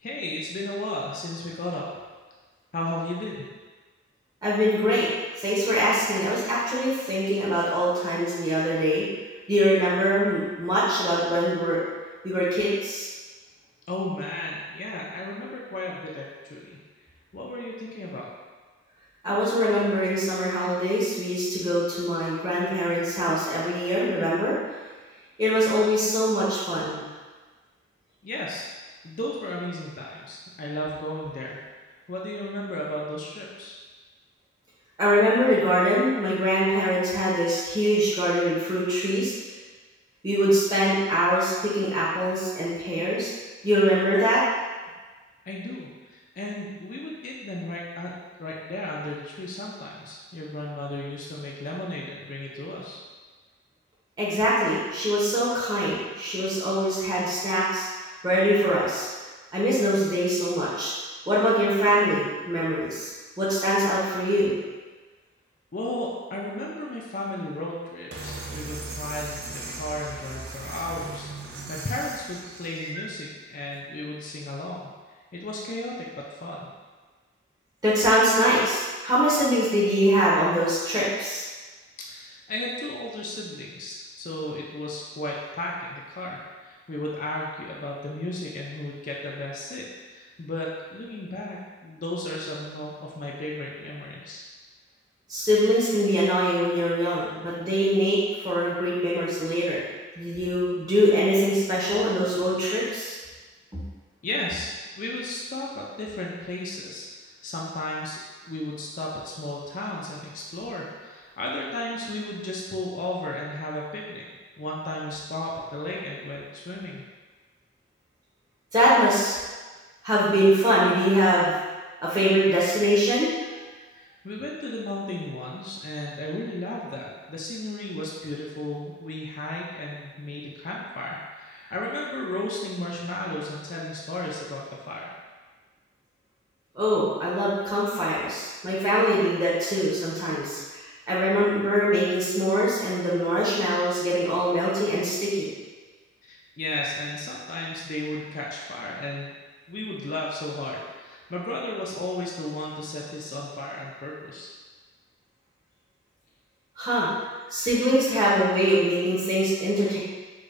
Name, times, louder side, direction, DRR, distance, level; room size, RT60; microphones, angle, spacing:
voice 1, 0.0-1.9 2.7-3.5 13.9-16.8 17.3-18.3 28.2-28.7 29.0-31.6 32.1-33.8 45.4-53.0 65.7-71.3 71.7-74.9 75.3-76.7 82.1-94.4 104.2-108.2 108.5-114.3 114.6-117.1 123.9-135.1 146.2-149.3 149.7-154.5, left 1 dB, 45° left, -2 dB, 0.4 m, -34 dB
voice 2, 4.4-5.1 5.4-9.0 9.5-11.8 12.2-13.1 19.2-24.5 25.4-27.0 35.0-39.3 40.2-43.3 43.6-44.4 54.2-59.1 59.5-60.9 61.3-63.1 63.4-64.6 77.8-81.5 95.3-99.8 100.2-103.2 118.7-119.4 120.0-121.5 122.0-123.3 136.7-145.5 156.8-157.1 157.5-160.0, equal, 20° right, -8 dB, 0.9 m, -23 dB
sound 1, 68.1-72.9, right 3 dB, 60° right, 0.4 m, -38 dB
4.8 x 2.2 x 2.6 m, 1.3 s
head